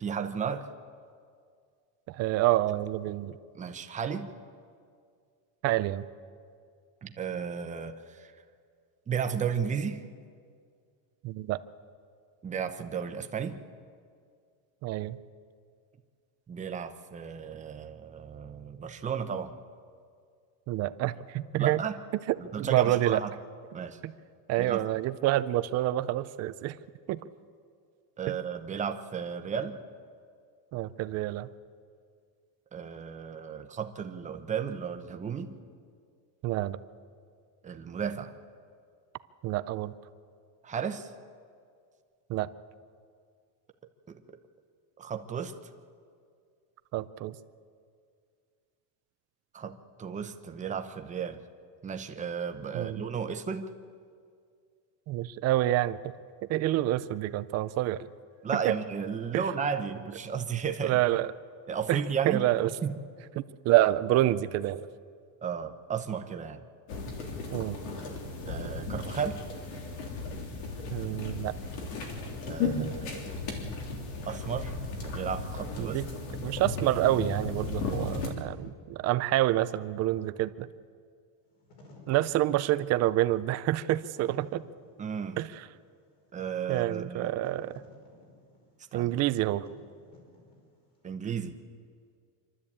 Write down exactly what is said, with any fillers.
في حد في دماغك؟ اه اه آه، يلا بينا. ماشي، حالي. حاليا. آه بيلعب في الدوري الانجليزي؟ لا. بيلعب في الدوري الاسباني؟ ايوه. بيلعب في آه برشلونة طبعا. لا. لا. انت بتشجع المرة دي برشلونة لا. حتى. ماشي. ايوه، بيلعب انا جبت واحد من برشلونة بقى خلاص سياسي. آه بيلعب في ريال. اه في الريال. آه الخط اللي قدام اللي هو الهجومي. لا لا. المدافع. لا برضه. حارس. لا. خط وسط. خط وسط. خط وسط بيلعب في الريال. ماشي. آه ب- آه، مم. لونه اسود. مش قوي يعني. ايه اللون الاسود دي، كنت عنصري ولا لا يعني اللون عادي، مش قصدي كده إيه؟ لا يعني. لا. افريقي يعني. لا بس. لا لا برونزي كده يعني. اه اسمر كده يعني. مم. آه كارفخال. مم، لا. اسمر بيلعب في خط دي وسط. مش اسمر قوي يعني برضه هو. آم، قمحاوي مثلا برونزي كده. نفس لون بشرتي كده لو بينه قدامك في الصورة. امم يعني ف... آه استنى. إنجليزي هو. انجليزي.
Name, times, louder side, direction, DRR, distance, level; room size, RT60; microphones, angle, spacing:
voice 1, 0.0-0.7 3.5-4.3 7.0-8.3 9.1-10.0 12.4-13.6 16.5-19.5 21.6-22.0 22.4-23.3 23.7-24.0 24.6-24.8 28.2-29.8 32.7-35.6 37.6-38.3 40.6-41.1 44.1-44.4 45.0-45.5 49.5-51.4 51.8-53.7 58.4-61.0 61.7-62.4 62.8-62.9 65.4-66.6 68.5-69.4 72.5-73.4 74.2-74.7 75.0-76.0 85.0-85.4 86.3-87.3 88.9-89.1 91.0-91.5, right 7 dB, 15° right, 6 dB, 0.8 m, -34 dB
voice 2, 2.1-3.3 5.6-6.0 11.2-11.6 14.8-15.2 20.7-21.8 22.3-23.2 24.0-24.1 24.5-26.7 27.1-27.2 28.3-28.4 30.7-31.5 36.4-36.8 39.4-39.9 42.3-42.5 46.9-47.4 52.7-53.0 55.1-56.0 56.5-58.1 58.6-58.7 59.3-59.5 60.8-61.3 61.9-62.0 62.3-62.7 63.4-64.9 67.5-67.8 70.9-71.5 75.8-76.0 76.4-80.7 82.1-84.6 85.4-85.7 86.7-87.8 88.9-89.7, right 15 dB, 35° right, 13 dB, 0.4 m, -27 dB
sound 1, 66.9-78.3, left 3 dB, 70° left, 3.4 m, -35 dB
Wind / Fire, 81.5-91.0, left 2 dB, 55° left, 5.4 m, -56 dB
26.0 x 12.5 x 8.6 m, 2.2 s
cardioid pair, 170°, 48 cm